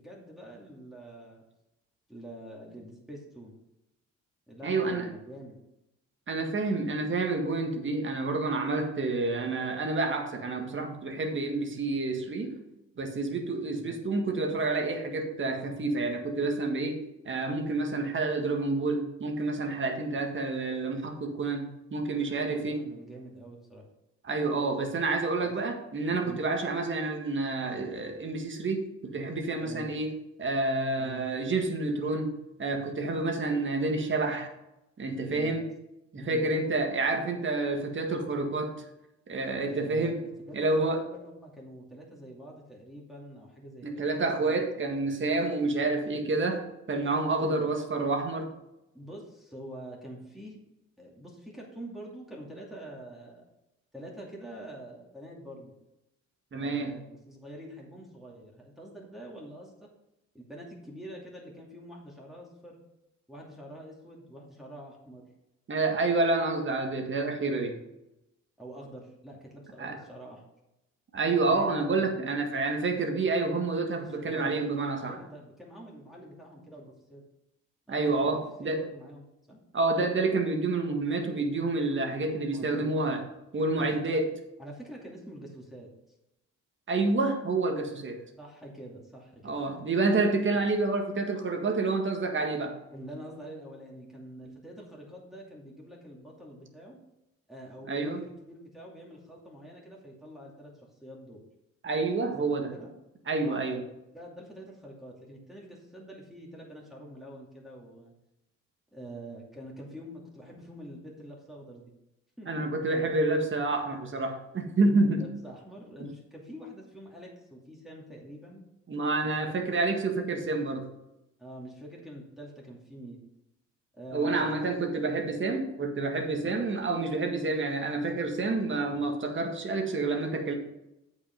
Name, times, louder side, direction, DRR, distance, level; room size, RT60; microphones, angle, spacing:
voice 1, 0.0-1.4 2.1-3.5 4.5-5.6 10.6-11.0 13.7-14.0 17.8-18.0 22.4-23.8 25.4-25.5 26.2-26.4 29.6-29.9 31.0-31.2 35.3-35.6 36.2-36.4 39.7-44.1 44.5-44.6 47.4-47.7 48.9-50.6 51.0-53.4 53.9-55.7 56.6-59.7 60.3-62.8 63.3-65.3 68.6-70.4 71.5-71.7 72.0-72.1 73.9-74.7 75.0-77.2 77.9-79.6 82.0-82.9 83.7-84.2 84.6-85.9 88.4-89.6 90.5-90.6 92.9-97.0 97.5-101.4 102.4-102.9 103.4-103.8 104.1-108.1 108.9-111.9 112.4-112.7 115.0-118.6 119.2-119.6 121.4-123.2 123.9-124.7 126.4-126.6, right 1 dB, ahead, -3 dB, 2.5 m, -46 dB
voice 2, 4.6-5.1 6.3-12.5 13.0-22.8 24.2-32.3 32.6-34.5 35.0-35.7 36.1-38.7 39.3-40.2 40.5-41.0 43.8-48.5 56.5-57.0 65.7-67.8 69.8-70.0 71.1-75.2 77.9-78.8 79.7-83.2 83.5-84.3 86.9-88.2 89.4-92.8 97.8-98.2 101.8-102.7 103.3-103.8 112.5-115.2 118.9-120.9 124.1-130.5, right 3 dB, 40° right, 3 dB, 1.7 m, -29 dB
8.5 x 5.4 x 5.2 m, 0.90 s
cardioid pair, 90°, 30 cm